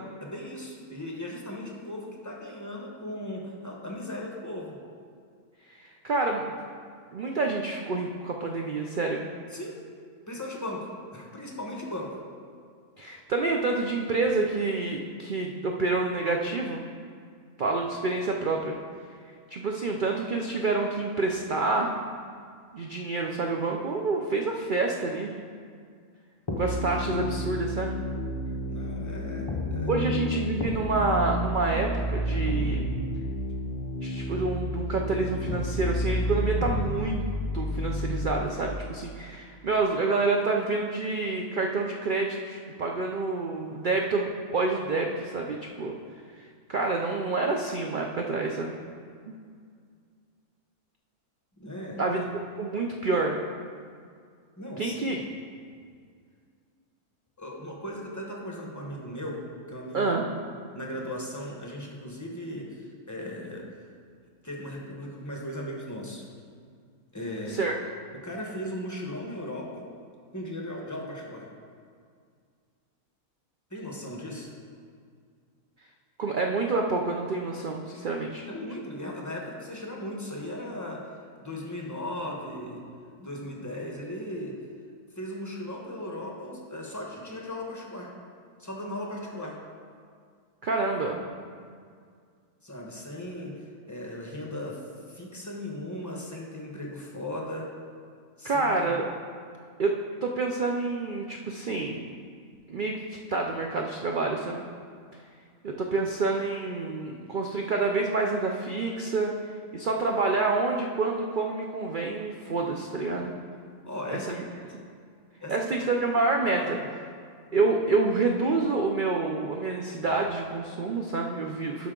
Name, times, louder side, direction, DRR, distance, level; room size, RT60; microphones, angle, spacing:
voice 1, 0.2-4.8 9.5-9.8 10.3-12.2 28.6-29.9 51.6-52.1 54.6-55.2 57.4-60.1 60.7-63.6 64.4-66.2 67.1-67.6 68.2-69.9 70.3-71.5 73.7-74.5 78.0-78.1 78.5-82.8 83.2-84.6 85.1-88.1 88.6-89.5 92.6-97.7 98.4-99.0 113.8-114.4 115.4-116.2 116.5-116.8, left 1 dB, 15° left, -1 dB, 0.9 m, -37 dB
voice 2, 5.7-6.6 7.1-9.3 13.0-16.8 17.6-18.7 19.5-21.9 22.7-25.3 26.6-28.0 29.9-32.9 34.0-37.3 37.5-45.9 46.4-48.7 49.3-49.4 52.0-52.2 52.6-53.4 54.8-55.2 59.9-60.3 67.5-67.7 76.2-78.4 90.6-91.2 98.4-99.0 99.8-99.9 100.2-102.1 102.7-103.0 103.3-104.7 105.6-109.3 109.7-113.3 114.1-114.4 114.7-114.8 115.5-116.8 117.5-121.9, right 3 dB, 85° right, 1 dB, 0.4 m, -28 dB
sound 1, 26.5-38.5, equal, 30° left, 0.5 m, -30 dB
11.5 x 5.6 x 3.8 m, 2.1 s
omnidirectional pair, 1.6 m